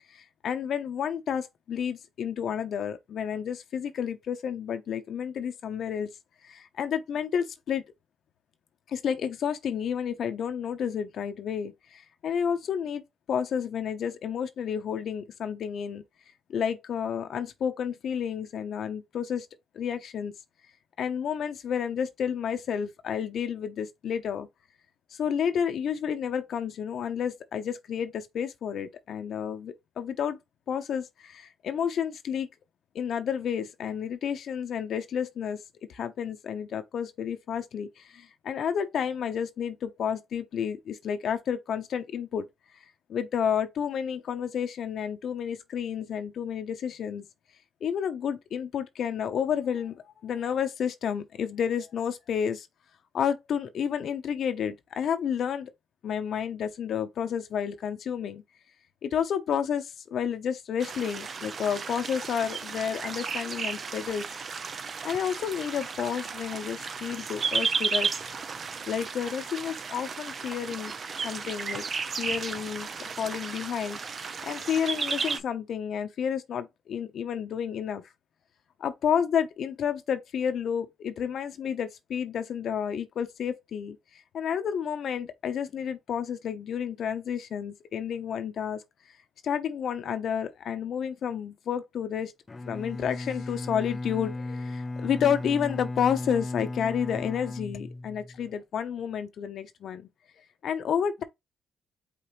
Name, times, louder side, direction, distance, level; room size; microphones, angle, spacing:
voice 1, 0.1-6.1 6.4-7.8 8.9-13.0 13.3-16.0 16.5-19.5 19.7-20.3 21.0-24.5 25.1-30.4 30.7-32.5 32.9-35.6 35.9-42.5 43.1-47.3 47.8-52.7 53.1-55.7 56.0-58.4 59.0-64.3 65.0-68.2 68.9-70.9 71.2-71.8 72.2-72.9 73.2-74.0 74.4-78.1 78.8-88.8 89.4-92.3 92.7-100.1 100.6-101.2, left 8 dB, 65° left, 0.7 m, -30 dB
sound 1, 60.8-75.4, right 5 dB, 45° right, 0.6 m, -34 dB
Bowed string instrument, 92.5-98.5, left 2 dB, 25° left, 0.4 m, -36 dB
5.1 x 3.3 x 3.1 m
cardioid pair, 90°, 0 cm